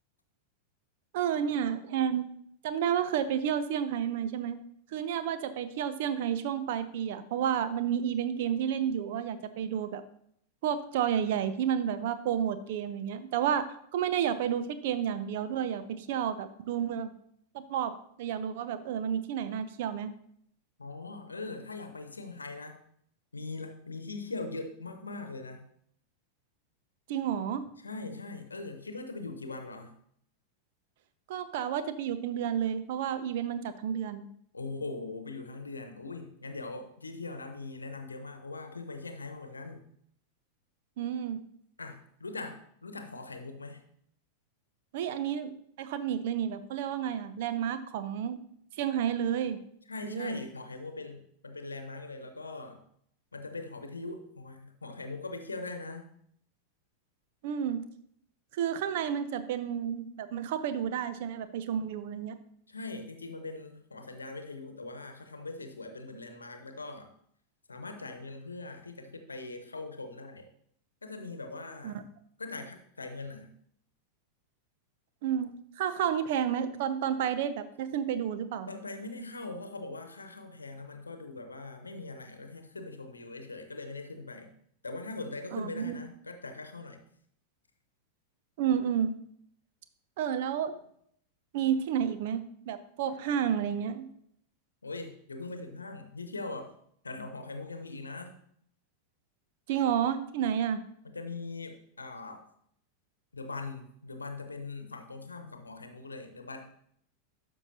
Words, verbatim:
เออเนี่ยแทนจำได้ว่าเคยไปเที่ยวเซี่ยงไฮ้มาใช่ไหมคือเนี่ยว่าจะไปเที่ยวเซี่ยงไฮ้ช่วงปลายปีอ่ะเพราะว่ามันมีอีเวนต์เกมที่เล่นอยู่ว่าอยากจะไปดูแบบพวกจอใหญ่ๆที่มันแบบว่าโปรโมทเกมอย่างเงี้ยแต่ว่าก็ไม่ได้อยากไปดูแค่เกมอย่างเดียวด้วยอยากไปเที่ยวแบบดูเมืองรอบๆแต่อยากรู้ว่าแบบเออมันมีที่ไหนน่าเที่ยวไหมอ๋อเออถ้าอยากไปเซี่ยงไฮ้นะมีนะมีที่เที่ยวเยอะมากๆเลยนะจริงเหรอใช่ใช่เออคิดว่าจะไปอยู่กี่วันเหรอก็กะว่าจะไปอยู่เป็นเดือนเลยเพราะว่าอีเวนต์มันจัดทั้งเดือนโอ้โหไปอยู่ทั้งเดือนอุ้ยงั้นเดี๋ยวที่เที่ยวนะมีแนะนำเยอะมากเพราะว่าเพิ่งไปเซี่ยงไฮ้มาเหมือนกันอืมอ่ะรู้จักรู้จักหอไข่มุกไหมเฮ้ยอันนี้ไอคอนิกเลยนี่แบบเขาเรียกว่าไงอ่ะแลนด์มาร์คของเซี่ยงไฮ้เลยใช่เออใช่หอไข่มุกเป็นมันเป็นแลนด์มาร์กเลยแล้วก็มันจะเป็นหอวิทยุหอหอไข่มุกก็ไปเที่ยวได้นะอืม คือข้างในมันจะเป็นแบบมันเข้าไปดูได้ใช่ไหมแบบไปชมวิวอะไรเงี้ยใช่จริงๆมันเป็นหอสัญญาณวิทยุแต่ว่าเขาทำไว้สวยๆเป็นเหมือนแลนด์มาร์กแล้วก็สามารถจ่ายเงินเพื่อที่จะขึ้นไปเข้าชมได้ก็จะมีแบบว่าอ่าก็จ่ายจ่ายเงินอ่ะ อืมค่าเข้านี่แพงไหมตอนตอนไปได้แบบได้ขึ้นไปดูหรือเปล่าตอนไปไม่ได้เข้าเพราะเขาบอกว่าค่าเข้าแพงแล้วมันก็ดูแบบว่าไม่มีอะไรก็แค่ขึ้นไปชมวิวเฉยๆก็เลยไม่ได้ขึ้นไปแต่ว่าถ้าสนใจก็อ๋ขึ้นไปได้นะอก็จ่ายค่าเข้าหน่อยอืมอืมเออแล้วมีที่ไหนอีกไหมแบบพวกห้างอะไรเงี้ยโอ้ยเดี๋ยวเพิ่งไปถึงห้างที่เที่ยวอ่ะแถวแถวหอไข่มุกยังมีอีกนะจริงเหรอที่ไหนอ่ะมันจะมีอ่าเดอะบันเดอะบันจะเป็นฝั่งตรงข้ามกับหอไข่มุกเลยเดอะบัน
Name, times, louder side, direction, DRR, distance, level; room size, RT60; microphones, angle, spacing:
voice 1, 1.1-2.3 2.6-4.6 4.9-10.0 10.6-13.7 13.9-17.1 17.7-20.1 27.1-27.6 31.3-34.3 41.0-41.4 44.9-48.4 48.8-49.6 50.0-50.4 57.4-57.8 58.5-62.3 71.8-72.0 75.2-78.7 85.5-85.9 88.6-89.1 90.2-90.8 91.5-94.1 99.7-100.8, right 9 dB, 50° right, 11 dB, 0.6 m, -31 dB
voice 2, 20.8-22.8 23.3-25.6 27.8-29.9 34.5-39.8 41.8-43.8 49.9-52.8 53.3-56.1 62.7-67.1 67.7-70.5 71.0-72.0 72.4-73.5 78.7-84.5 84.8-87.0 94.8-96.7 97.0-98.4 101.0-102.4 103.3-106.6, left 3 dB, 75° left, 7 dB, 0.9 m, -41 dB
12.5 x 5.5 x 2.8 m, 0.68 s
figure-of-eight pair, 90°, 0 cm